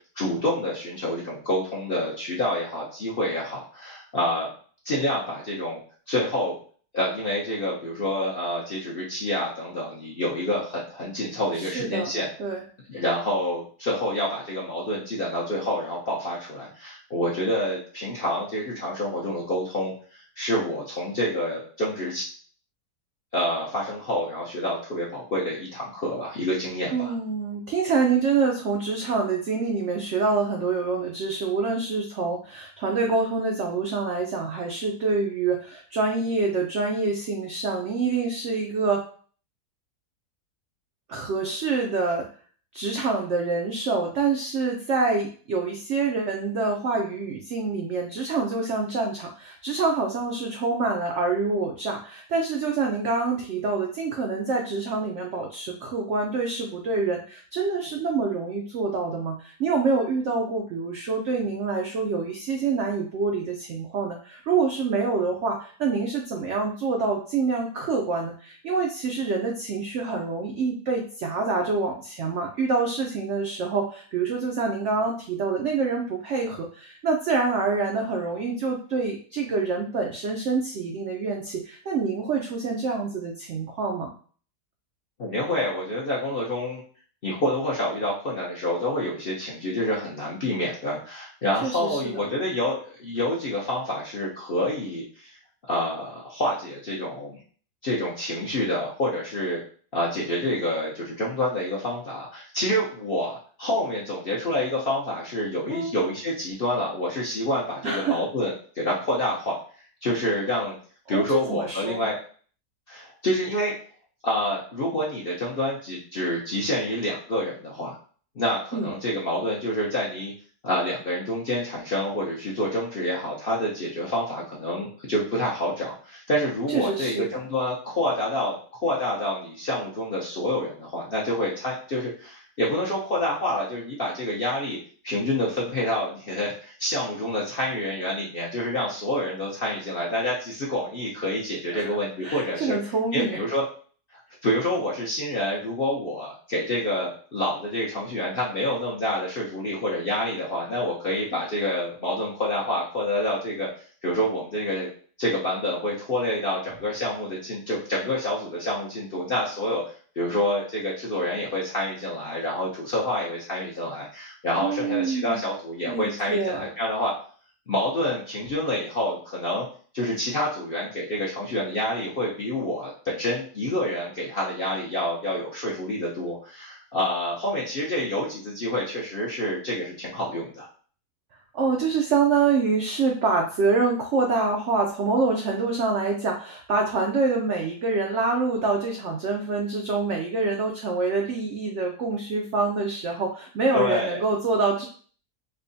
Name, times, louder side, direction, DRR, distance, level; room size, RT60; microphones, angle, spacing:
voice 1, 0.0-4.5 4.8-5.8 6.1-6.6 6.9-12.3 12.9-19.9 20.4-22.3 23.3-27.1 85.2-86.8 87.2-95.4 95.7-97.4 97.8-99.6 99.9-109.6 110.0-110.8 111.1-112.2 112.9-113.7 114.2-118.0 118.4-120.3 120.6-134.8 135.0-142.8 143.1-143.6 144.1-153.7 154.0-154.9 155.2-159.8 160.2-167.1 167.7-169.7 169.9-180.7 193.7-194.2, left 1 dB, 55° left, -5 dB, 0.6 m, -27 dB
voice 2, 11.5-12.1 12.4-12.6 26.9-39.0 41.1-42.3 42.7-84.1 91.6-92.3 105.7-106.0 107.8-108.2 111.1-112.1 118.7-118.9 126.7-127.4 141.7-143.4 164.6-165.4 165.9-166.7 181.5-194.9, right 4 dB, 75° right, 1 dB, 0.6 m, -26 dB
4.4 x 2.1 x 2.6 m, 0.43 s
omnidirectional pair, 1.8 m